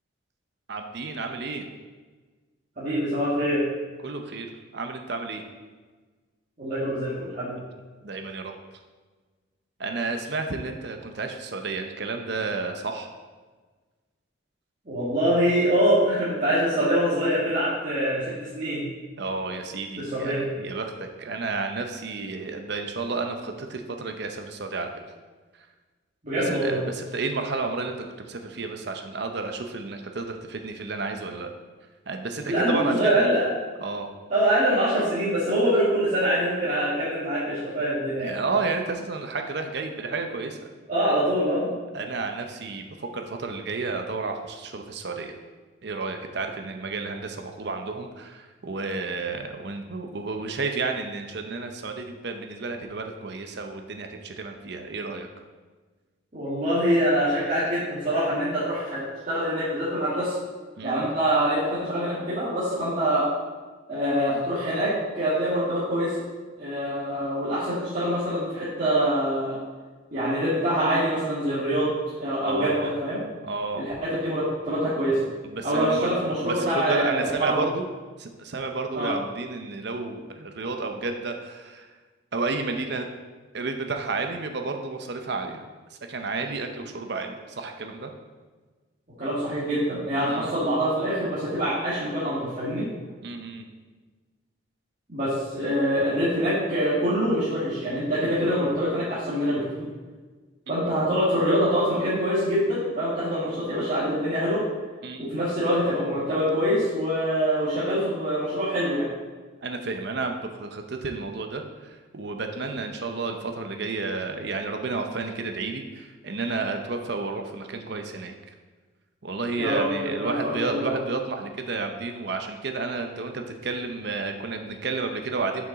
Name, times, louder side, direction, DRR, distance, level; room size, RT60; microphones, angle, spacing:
voice 1, 0.7-1.7 4.0-4.5 4.7-5.4 8.0-8.6 9.8-13.1 19.2-24.9 26.4-31.5 32.1-33.3 33.8-34.1 38.2-40.6 41.9-45.4 45.8-55.3 60.8-61.1 72.4-72.9 73.4-73.8 75.4-76.1 76.4-77.8 78.2-81.9 82.3-83.1 83.5-85.6 86.1-88.1 90.3-90.5 93.2-93.7 100.7-100.8 105.0-105.3 109.6-118.3 119.2-125.6, right 3 dB, 55° right, 5 dB, 0.7 m, -31 dB
voice 2, 2.8-3.6 6.6-7.6 14.9-18.8 20.0-20.4 26.2-26.8 32.5-33.5 34.3-38.3 40.9-41.7 56.3-60.3 60.8-63.3 63.9-66.2 66.6-69.6 70.1-73.2 73.7-75.2 75.6-77.6 78.9-79.1 89.2-92.8 95.1-99.9 100.7-104.6 105.2-109.1 119.6-120.9, equal, 40° right, -13 dB, 2.0 m, -25 dB
6.1 x 5.9 x 4.0 m, 1.3 s
head